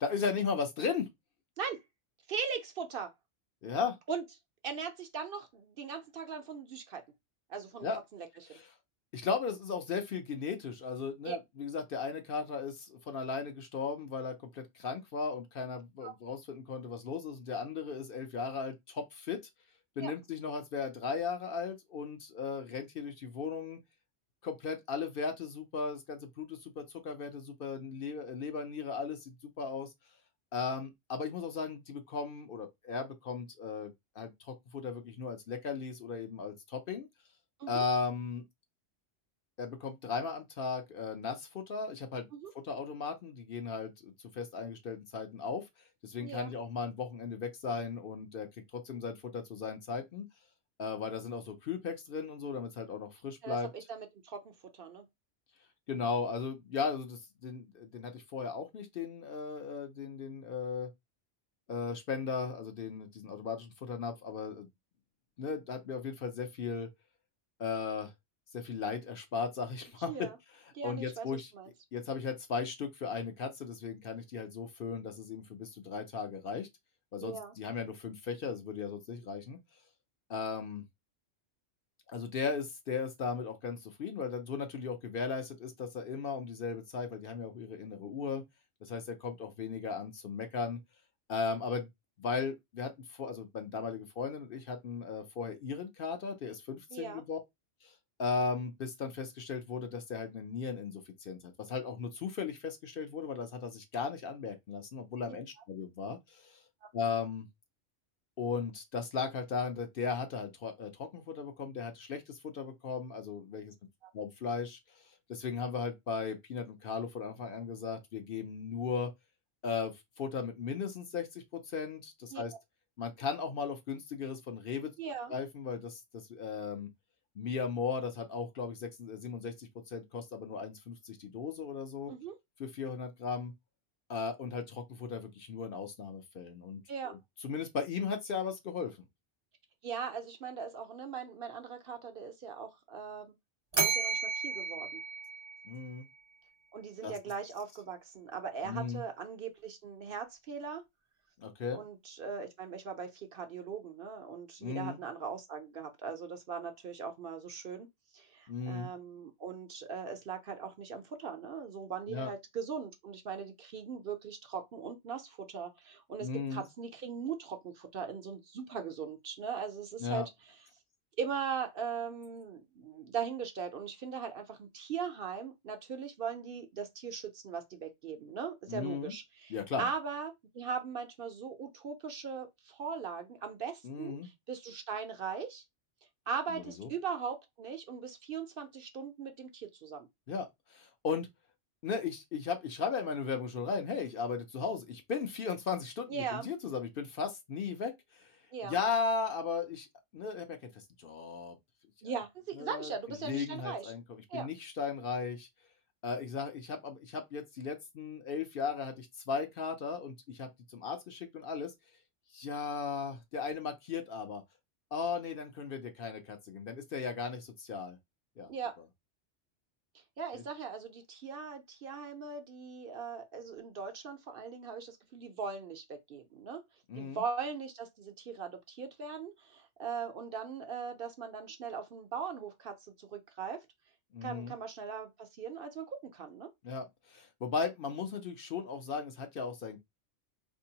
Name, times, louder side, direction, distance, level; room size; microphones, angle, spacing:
voice 1, 0.0-1.1 3.6-4.0 7.8-8.0 8.5-8.7 9.1-19.4 20.0-23.8 24.4-29.9 30.5-37.1 37.7-38.4 39.6-42.3 42.5-45.6 46.0-48.5 48.7-50.2 50.8-53.7 55.9-60.9 61.7-64.7 65.4-66.9 67.6-68.1 68.5-70.3 70.8-71.5 71.9-76.7 77.1-79.6 80.3-80.8 82.1-88.4 88.8-90.8 91.3-91.9 92.2-97.4 97.8-97.9 98.2-106.6 106.9-107.5 108.4-113.7 114.1-114.8 115.3-119.1 119.6-122.5 123.0-124.9 125.3-126.9 127.4-132.1 132.6-133.5 134.1-137.2 137.4-139.0 145.6-146.1 147.0-147.1 148.6-149.0 151.4-151.8 154.6-155.0 158.5-158.9 162.1-162.3 166.2-166.7 170.0-170.3 178.7-179.1 179.5-179.9 183.8-184.3 186.6-186.9 190.3-191.3 191.8-198.3 198.6-199.9 200.1-200.6 201.0-201.6 202.6-205.5 206.0-211.7 212.3-214.4 214.9-218.0 218.4-218.5 220.3-220.4 226.9-227.2 234.1-234.5 236.6-239.8, left 5 dB, 60° left, 0.7 m, -36 dB
voice 2, 2.3-3.1 4.1-4.2 4.6-7.0 7.5-7.9 8.1-8.3 11.2-11.4 16.0-16.1 20.0-20.1 37.6-37.8 42.3-42.5 46.2-46.5 53.4-54.4 54.7-55.0 70.1-70.4 70.7-71.7 77.2-77.5 96.9-97.2 105.3-105.4 114.0-114.1 122.3-122.4 125.0-125.3 132.1-132.4 136.9-137.2 139.8-143.3 143.8-145.0 146.7-150.8 151.7-157.9 158.1-170.3 171.2-185.6 186.3-190.1 196.1-196.5 198.5-198.8 202.0-203.9 204.3-204.5 218.5-218.8 220.2-226.6 227.0-233.6 234.2-236.5, right 6 dB, 60° right, 0.7 m, -40 dB
Bell, 143.7-146.0, right 5 dB, 30° right, 0.7 m, -33 dB
4.2 x 2.6 x 2.8 m
omnidirectional pair, 1.2 m